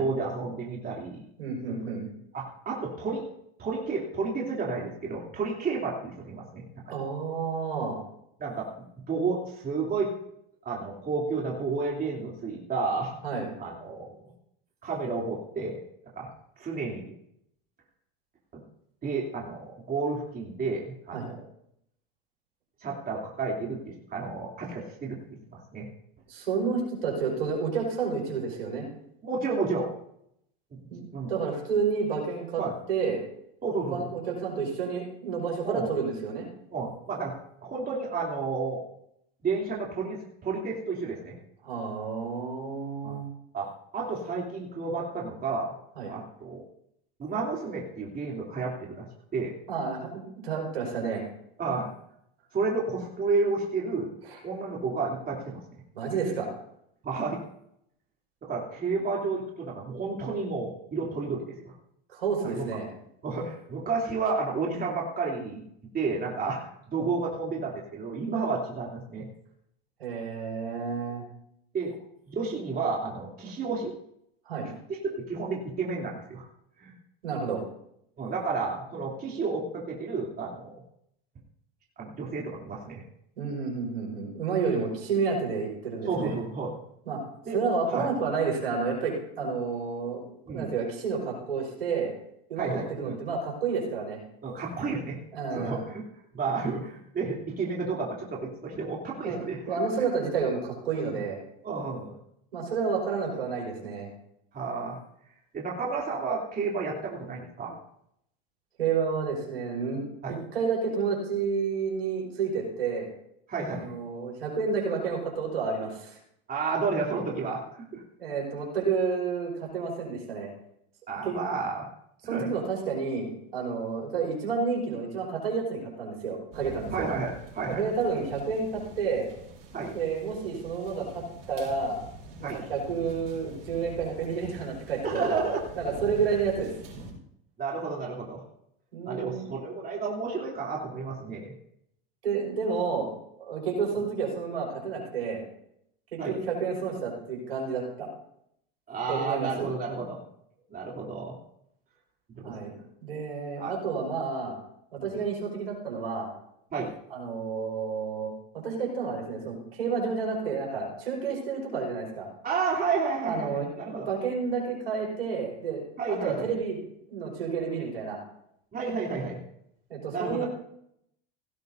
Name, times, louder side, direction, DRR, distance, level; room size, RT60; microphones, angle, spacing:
voice 1, 0.0-1.2 1.7-1.8 2.3-3.2 3.6-6.9 8.4-10.1 10.6-13.2 13.6-14.2 14.8-15.8 16.1-16.3 16.6-17.1 18.5-18.6 19.0-21.4 22.8-25.2 25.5-25.9 29.2-29.9 30.7-31.3 32.6-32.7 33.6-34.1 35.6-35.9 36.7-37.4 37.6-38.8 39.4-41.3 43.0-43.2 43.5-45.8 46.1-46.6 47.2-49.1 49.3-49.6 51.6-51.9 52.5-54.1 54.4-55.6 57.0-57.4 58.4-61.7 62.4-62.6 63.2-65.6 65.9-69.3 71.7-71.9 72.3-73.9 74.9-76.4 76.8-76.9 78.2-80.8 82.0-83.0 86.1-86.8 87.4-87.6 87.9-88.1 90.5-90.7 92.6-93.2 94.4-95.2 95.5-96.0 96.3-99.9 101.0-101.2 101.6-102.1 104.5-105.0 105.5-107.7 110.2-110.4 113.5-114.0 116.5-118.0 121.1-121.9 122.2-122.5 126.9-127.8 129.7-129.9 132.4-132.6 135.0-135.6 137.6-138.4 139.0-141.5 146.2-146.4 148.9-150.2 150.7-151.4 152.3-152.6 153.6-153.7 155.0-155.1 156.7-156.9 162.4-164.1 166.0-166.5 168.7-169.4 170.1-170.5, right 4 dB, 30° right, -2 dB, 3.3 m, -31 dB
voice 2, 1.4-2.1 6.9-8.0 13.2-13.5 21.1-21.3 26.3-28.9 30.9-32.6 32.9-33.2 33.9-36.5 41.6-43.3 46.0-46.1 49.7-51.2 54.3-54.4 55.9-56.5 62.1-62.9 70.0-71.2 74.4-74.7 77.2-77.6 83.4-86.3 87.1-87.2 87.5-92.1 92.5-94.2 95.3-95.8 99.2-101.4 102.5-104.1 108.8-113.1 113.7-116.2 118.2-120.5 121.2-121.3 122.3-127.1 127.7-129.3 129.9-132.0 132.4-135.4 135.8-136.7 138.9-139.5 142.2-143.1 143.4-145.4 146.2-148.1 149.1-149.7 152.4-154.6 154.9-156.3 157.1-162.3 163.3-163.7 164.1-165.8 166.1-166.8 167.1-168.2 169.9-170.5, right 5 dB, 85° right, -2 dB, 5.6 m, -30 dB
sound 1, 126.5-137.1, right 2 dB, 70° right, 6.5 m, -45 dB
17.0 x 16.0 x 2.8 m, 0.74 s
hypercardioid pair, 95°, 29 cm